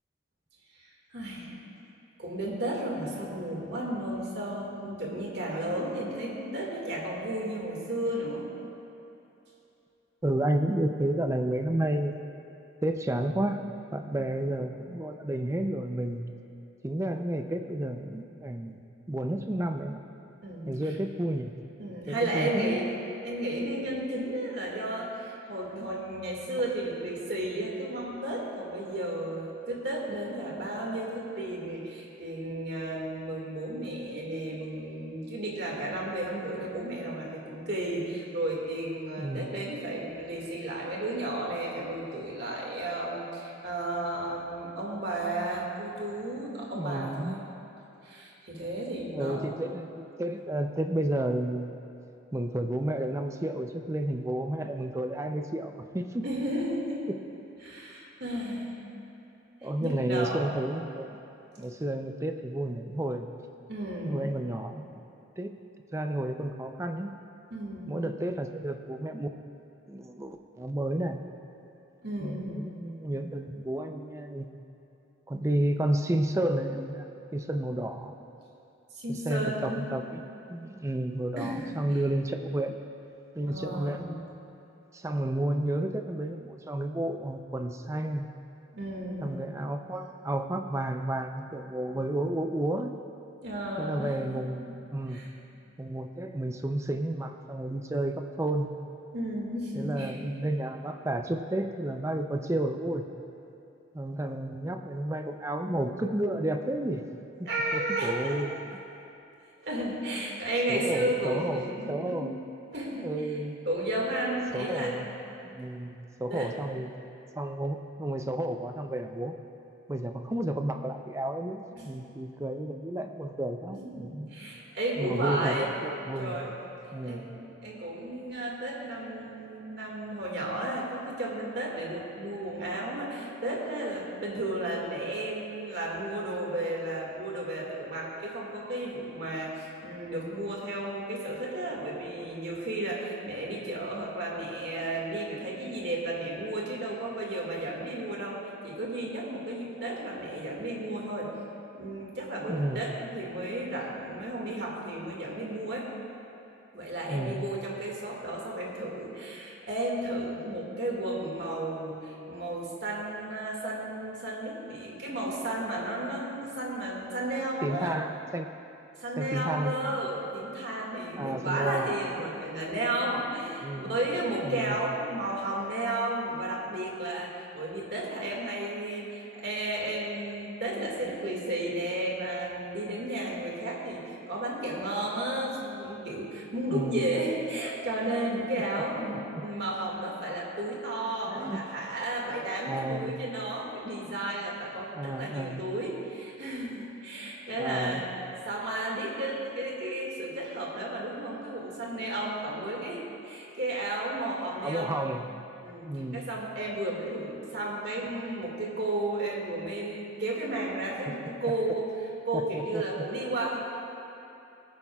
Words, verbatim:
Ai, cũng đến Tết rồi mà sao buồn quá anh ơi, sao tự nhiên càng lớn thì thấy Tết nó chả còn vui như hồi xưa nữa. Ừ, anh cũng như thế. Dạo này mấy năm nay Tết chán quá, bạn bè bây giờ cũng có gia đình hết rồi. Mình chính ra những ngày Tết bây giờ những ngày buồn nhất trong năm đấy. Ừ. Ngày xưa Tết vui nhỉ, Ừ. ngày Hay Tết là đúng em nghĩa. nghĩ em nghĩ nguyên nhân chính á là do hồi hồi ngày xưa thì được lì xì á, cứ mong Tết, còn bây giờ cứ Tết đến là bao nhiêu thứ tiền tiền à, mừng bố mẹ nè, mừng cứ đi làm cả năm về không gửi cho bố mẹ lần nào thì cũng kỳ, rồi tiền à, Ừ. Tết đến phải lì xì lại mấy đứa nhỏ nè, phải mừng tuổi lại à, à, ông bà cô chú, ông bà là phải, Ừ. thì thế thì Ừ, thì nó. Tết Tết à, Tết bây giờ thì mừng tuổi bố mẹ được năm triệu, trước lên thành phố bố mẹ lại mừng tuổi được hai mươi triệu. Ôi, nhưng Nhưng ngày ngày xưa anh thấy ngày, ngày xưa anh Tết thì vui nhỉ. Hồi hồi anh ừ, còn nhỏ ấy, Tết thực ra thì hồi đấy còn khó khăn ấy. ừ, Mỗi đợt Tết là sẽ được bố mẹ mua bộ áo mới này. ừ, Ừ, nhớ đợt bố anh eh, còn đi con Xin Sơn này em nhá, Xin Sơn màu đỏ, Xin cái xe một cọc một Sơn. cọc ấy. Ừ, màu đỏ, xong đưa lên chợ huyện, đưa lên chợ huyện Ờ, xong rồi mua. Nhớ cái Tết năm đấy là mua cho cái bộ quần xanh, xong cái ừ, áo khoác áo khoác vàng vàng kiểu màu vầy úa úa úa ấy. Thế là ờ, về mùng ừ, mùng một Tết mình súng xính mặc xong rồi đi chơi khắp thôn. ừ, Thế là lên nhà bác cả chúc Tết thì là bác ấy có trêu là ôi, Ờ, thằng nhóc này năm nay có áo màu cứt ngựa đẹp thế nhỉ. Ôi rồi, em ngày xấu xưa hổ xấu cũng hổ xấu hổ. Ừ, cũng giống anh, xấu ý là hổ. Ừ, xấu hổ xong rồi, xong hôm hôm ấy xấu hổ quá xong về bảo bố bây giờ còn không bao giờ còn mặc lại cái áo ấy nữa. Ừ, thì cười, bây giờ nghĩ lại cũng còn cười khác. Ừ. em Nhưng cũng mà vui thật đấy, vậy. Tết vui mà. Trời, Ừ. em em cũng à, Tết năm năm hồi nhỏ là cứ cứ trông đến Tết để được mua quần áo á. Tết á, là bình thường là mẹ em là mua đồ về là mua đồ về là tự mặc, chứ không có cái vụ mà ừ, được mua theo cái sở thích á, bởi vì nhiều khi là mẹ đi chợ hoặc là mẹ à, đi mẹ thấy cái gì đẹp là mẹ mua, chứ đâu có bao giờ mà dẫn đi mua đâu, chỉ có duy nhất một cái dịp Tết là mẹ dẫn đi mua thôi. Ừm, chắc là có dịp Ừ. Tết thì mới rảnh, mới không đi học thì mới dẫn đi mua ấy. Vậy là em đi Ừ. vô trong cái shop đó, xong em thử em thử một cái quần màu màu xanh à, xanh xanh nước biển, cái màu xanh mà nó nó xanh mà xanh neon Tím á, than xanh, xanh xanh tím neon than. cơ. Tím than thì À, cũng xanh quá là neon. hiền rồi, phải là neon Ừ. với một cái Ừ. áo màu hồng neon. Và đặc biệt là bởi vì Tết là em hay em, em Tết là sẽ được lì xì nè, và đi đến nhà người khác thì có bánh kẹo ngon á, kiểu muốn đút Ừ. về, cho nên cái áo màu hồng đó phải là túi to, phải là thả bảy tám cái túi À. trên đó, cái design là phải có À. rất là nhiều À. túi. Thế À. là sao mà biết cái cái cái sự kết hợp đó mà đúng không, cái bộ xanh neon cộng với cái cái áo màu hồng Áo màu neon. hồng. Ừ. Ừ. Cái xong em vừa mới thử xong cái một cái cô em vừa mới kéo cái màn ra, cái một cái cô cô kiểu như là cũng đi qua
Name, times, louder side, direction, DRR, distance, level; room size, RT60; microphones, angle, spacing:
voice 1, 1.1-1.5 2.2-8.5 14.1-14.3 20.4-21.0 21.8-22.9 23.2-47.5 48.0-49.6 56.2-57.0 57.6-58.8 59.8-60.6 63.7-64.2 67.5-67.9 72.0-72.6 79.0-80.0 81.3-81.6 82.4-82.6 83.5-84.2 88.7-89.3 93.4-94.5 95.1-95.3 99.1-100.2 107.5-108.4 109.6-112.3 112.7-113.1 113.7-114.9 116.3-116.5 121.8-121.9 123.7-125.7 126.2-126.6 127.0-148.4 148.6-151.3 151.7-155.9 156.7-167.9 169.0-198.1 198.5-205.0 205.6-211.8 212.2-213.6, right 1 dB, 60° right, -3 dB, 2.0 m, -33 dB
voice 2, 10.2-12.1 12.8-13.6 13.9-16.3 16.8-20.0 20.7-21.5 22.1-22.8 39.2-39.6 46.7-47.4 49.1-51.8 52.3-56.2 59.6-61.2 61.6-63.3 64.1-65.0 65.4-65.5 65.9-67.1 67.9-69.3 69.9-71.2 72.2-74.5 75.3-78.1 79.1-80.2 80.5-82.7 83.4-84.0 84.9-88.3 89.2-92.9 93.8-95.2 95.8-98.7 99.7-103.0 103.9-107.1 107.4-108.5 110.7-112.4 113.0-113.6 114.5-115.1 115.4-116.9 117.4-119.3 119.9-124.3 125.0-126.4 126.9-127.2 152.5-152.9 157.1-157.5 167.6-168.5 169.2-170.0 171.2-171.9 173.6-174.0 174.4-174.8 186.7-187.0 189.1-189.4 191.3-191.6 192.7-193.2 194.9-195.6 197.6-198.0 204.6-205.3 205.9-206.3 211.7-211.8 212.3-213.1, right 1 dB, 15° right, 6 dB, 0.4 m, -31 dB
19.0 x 9.6 x 2.3 m, 2.8 s
head